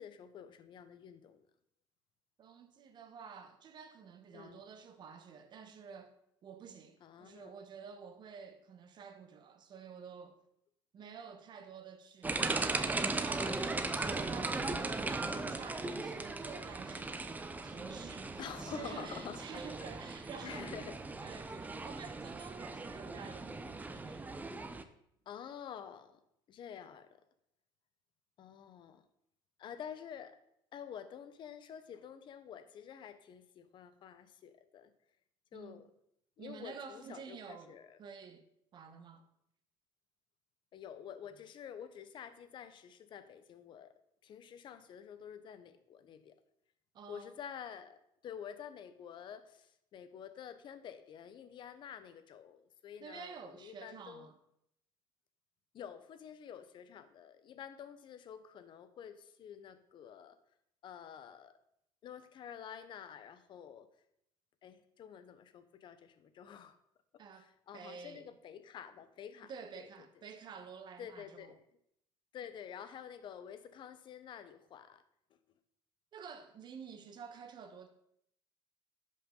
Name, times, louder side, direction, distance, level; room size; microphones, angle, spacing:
voice 1, 0.0-1.5 4.3-4.6 7.0-7.5 16.6-16.8 18.4-19.6 20.0-20.2 20.4-21.0 25.3-26.2 26.5-27.2 28.4-29.0 29.6-30.4 30.7-34.9 35.5-35.9 36.4-38.0 40.7-46.3 47.1-54.3 55.7-60.4 60.8-61.5 62.0-63.9 64.6-66.8 67.3-69.5 69.8-69.9 71.0-71.6 72.3-75.0, left 8 dB, 50° left, 0.8 m, -49 dB
voice 2, 2.4-6.1 6.4-10.4 10.9-12.4 12.8-17.3 17.6-20.7 21.2-24.4 35.5-35.8 36.4-38.5 38.7-39.2 46.9-47.3 53.0-54.4 67.2-67.5 67.7-68.3 69.5-71.5 76.1-77.9, right 6 dB, 45° right, 1.1 m, -50 dB
sound 1, 12.2-24.8, right 3 dB, 15° right, 0.6 m, -38 dB
10.5 x 5.4 x 3.8 m
cardioid pair, 110°, 10 cm